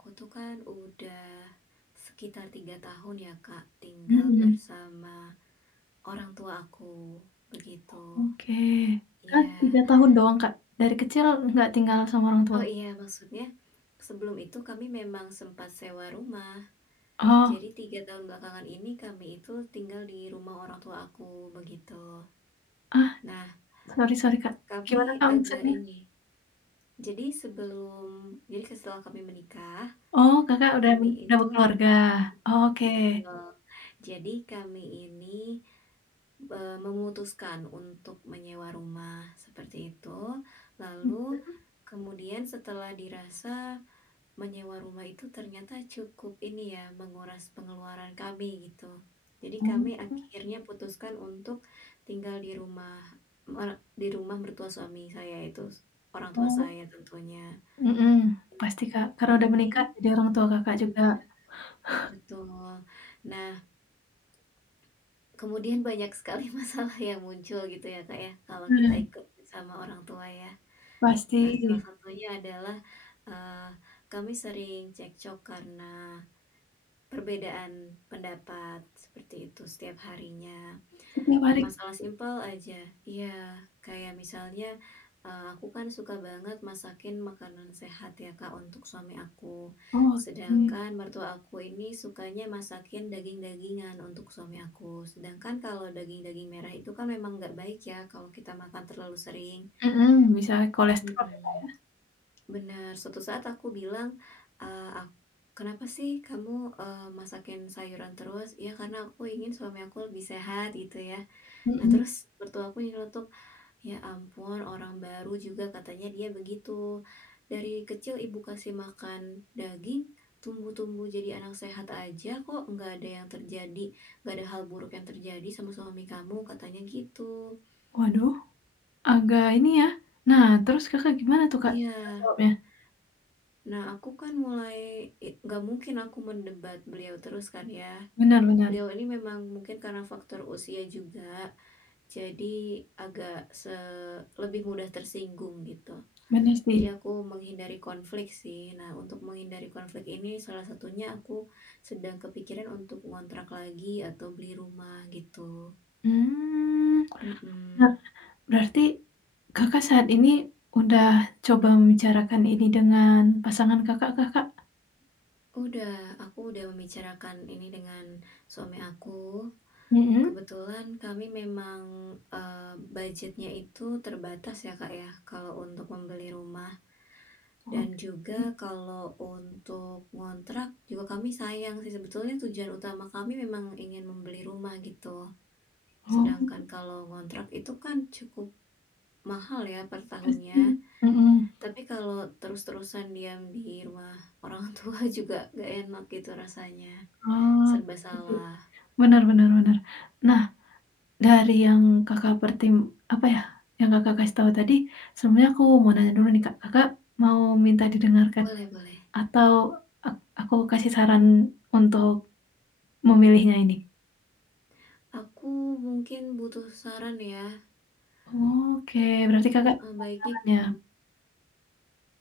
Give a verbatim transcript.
Aku tuh kan udah sekitar tiga tahun ya Kak, tinggal Mhm. bersama orang tua aku, begitu. Oke. Kan Iya. tiga tahun doang, Kak? Dari kecil nggak tinggal sama orang tua? Oh iya, maksudnya sebelum itu kami memang sempat sewa rumah. Oh. Jadi tiga tahun belakangan ini kami itu tinggal di rumah orang tua aku, begitu. Ah, Nah, sori sori, Kak. Gimana, kami Kak, agak maksudnya? ini, jadi sebelum jadi setelah kami menikah, Oh, Kakak udah kami udah itu berkeluarga? Oke. betul. Jadi kami ini, eee, memutuskan untuk menyewa rumah, seperti itu. Lalu Mhm. kemudian setelah dirasa menyewa rumah itu ternyata cukup ini ya, menguras pengeluaran kami gitu. Jadi kami Oh. akhirnya putuskan untuk tinggal di rumah mer di rumah mertua suami saya itu, orang tua Oh. saya tentunya. Mhm, pasti, Kak. Karena udah menikah Tapi jadi orang tua Kakak juga. iya, betul. Nah kemudian banyak sekali masalah yang muncul gitu ya, Kak, ya, kalau kita Hmm. ikut sama orang tua ya. Nah, salah Pasti. satunya adalah, eee, kami sering cekcok karena perbedaan pendapat, seperti itu setiap harinya. Setiap hari? Masalah simpel aja iya, kayak misalnya, eee, aku kan suka banget masakin makanan sehat ya, Kak, untuk suami aku. Oke. Sedangkan mertua aku ini sukanya masakin daging-dagingan untuk suami aku. Sedangkan kalau daging-daging merah itu kan memang nggak baik ya kalau kita makan terlalu sering. Mhm, bisa kolesterol ya, Kak, Mhm. ya? Bener, suatu saat aku bilang, eee, ak "Kenapa sih kamu, eee, masakin sayuran terus?" "Ya karena aku ingin suami aku lebih sehat," gitu ya. Nah Mhm. terus mertua aku nyeletuk, "Ya ampun orang baru juga," katanya dia begitu, "dari kecil ibu kasih makan daging, tumbuh-tumbuh jadi anak sehat aja kok nggak ada yang terjadi, nggak ada hal buruk yang terjadi sama suami kamu," katanya gitu. Waduh, agak ini ya. Nah, terus Kakak gimana tuh, Kak, cara Iya. jawabnya? Nah aku kan mulai i nggak mungkin aku mendebat beliau terus kan ya. Benar benar. Beliau ini memang mungkin karena faktor usia juga, jadi agak se lebih mudah tersinggung gitu. Bener Jadi sih. aku menghindari konflik sih. Nah untuk menghindari konflik ini salah satunya aku sedang kepikiran untuk ngontrak lagi atau beli rumah gitu. Mmm. Nah, Mhm. berarti Kakak saat ini udah coba membicarakan ini dengan pasangan Kakak kah, Kak? Udah, aku udah membicarakan ini dengan suami aku. Mhm. Kebetulan kami memang, eee, budgetnya itu terbatas ya, Kak, ya, kalau untuk membeli rumah. Dan Oke. juga kalau untuk ngontrak juga kami sayang sih, sebetulnya tujuan utama kami memang ingin membeli rumah gitu. Oh. Sedangkan kalau ngontrak itu kan cukup mahal ya per tahunnya. Pasti, mhm. Tapi kalau terus-terusan diam di rumah orang tua juga nggak enak gitu rasanya, Oh, serba setuju. salah. Benar benar benar. Nah, dari yang Kakak pertim apa ya, yang Kakak kasih tahu tadi, sebelumnya aku mau nanya dulu nih, Kak. Kakak mau minta didengarkan Boleh boleh. atau ak aku kasih saran untuk memilihnya ini? Aku mungkin butuh saran ya. Oke, berarti Kakak Heeh, minta baiknya saran ya?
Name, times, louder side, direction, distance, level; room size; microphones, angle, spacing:
voice 1, 0.0-1.5 2.0-5.3 6.0-8.3 9.2-10.0 12.5-13.5 14.0-16.7 17.4-22.3 23.2-24.0 24.7-26.0 27.0-29.9 30.8-31.6 33.1-35.8 36.5-41.6 41.9-44.0 44.4-49.0 49.4-53.1 53.5-55.8 56.1-57.9 58.5-58.7 59.6-60.1 60.8-60.9 62.0-63.6 65.4-69.2 69.5-71.0 71.4-76.2 77.1-78.8 79.3-81.3 81.6-99.9 101.0-101.6 102.5-105.1 105.6-120.1 120.4-127.5 131.7-132.3 132.7-132.8 133.6-138.1 138.7-146.4 146.7-155.7 157.2-157.9 165.5-169.9 170.2-176.8 177.0-185.3 186.1-188.5 189.2-190.7 191.6-198.7 208.4-209.1 214.7-217.6 218.2-218.3 219.6-220.3 220.7-220.8, left 1 dB, 15° left, 0.6 m, -39 dB
voice 2, 4.1-4.5 8.2-9.0 9.3-10.5 10.8-12.6 17.2-17.5 22.9-23.2 24.0-24.5 24.9-25.7 30.1-33.2 41.0-41.1 49.6-49.9 56.4-56.6 57.8-58.3 58.6-59.7 60.0-61.2 61.5-62.1 68.7-69.0 71.0-71.8 81.3-81.6 89.9-90.2 90.5-90.7 99.8-101.0 111.7-112.0 128.0-128.4 129.0-129.9 130.3-131.7 132.2-132.5 138.2-138.7 146.3-146.8 156.0-157.0 157.8-157.9 158.5-158.9 159.5-160.4 160.8-164.4 169.9-170.3 177.7-177.8 186.1-186.3 190.2-190.7 191.0-191.4 197.2-197.8 198.3-198.4 199.0-200.5 201.2-203.5 203.8-206.9 207.2-208.3 209.1-212.2 213.0-213.8 218.3-219.7 220.5-220.7, left 4 dB, 75° left, 0.4 m, -21 dB
2.6 x 2.1 x 2.3 m
head